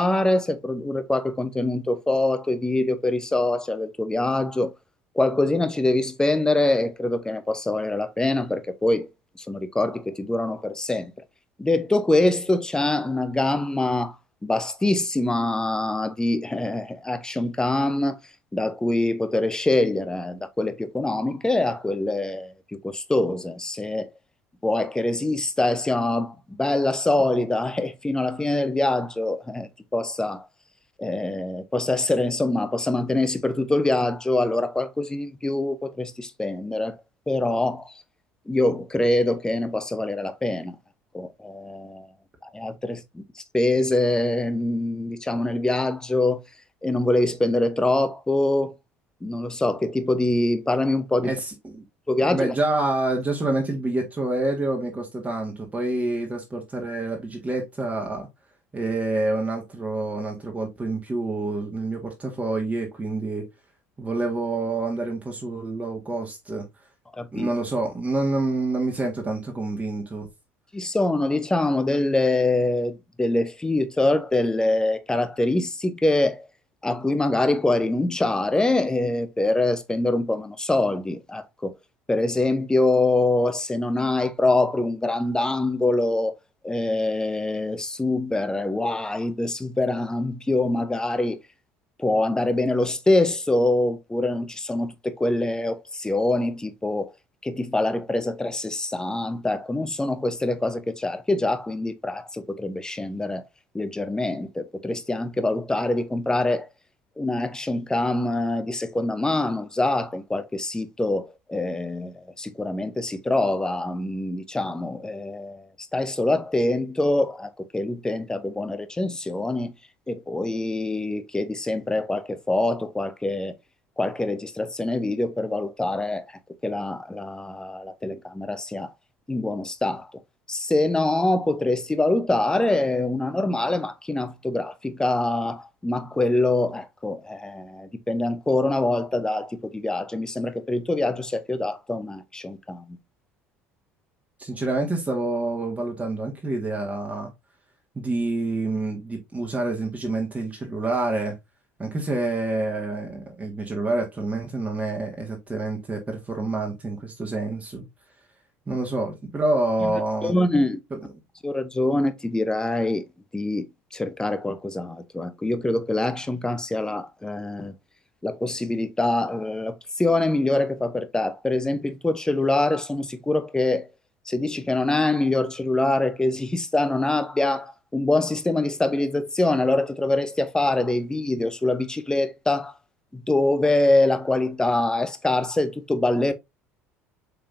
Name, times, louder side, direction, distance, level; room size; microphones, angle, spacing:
voice 1, 0.0-4.7 5.1-9.1 9.4-11.1 11.6-14.2 14.4-18.2 18.5-24.1 24.6-30.5 31.0-37.0 37.3-37.9 38.5-40.8 41.1-42.1 42.4-46.4 46.8-48.8 49.2-51.3 52.1-52.5 67.2-67.5 70.7-76.5 76.8-81.7 82.1-86.3 86.6-91.4 92.0-97.1 97.4-103.4 103.7-106.7 107.2-115.7 115.9-119.7 120.1-123.5 124.0-128.9 129.3-130.1 130.5-143.0 159.9-160.8 161.4-163.0 163.3-163.7 163.9-167.7 168.2-173.8 174.3-182.7 183.1-186.3, left 2 dB, 10° left, 0.9 m, -24 dB
voice 2, 51.2-51.8 52.3-58.3 58.7-63.5 64.0-66.7 67.3-70.3 144.4-147.3 148.0-151.4 151.8-157.8 158.7-160.3, right 2 dB, 20° right, 1.8 m, -27 dB
6.6 x 5.5 x 2.7 m
figure-of-eight pair, 60°, 8 cm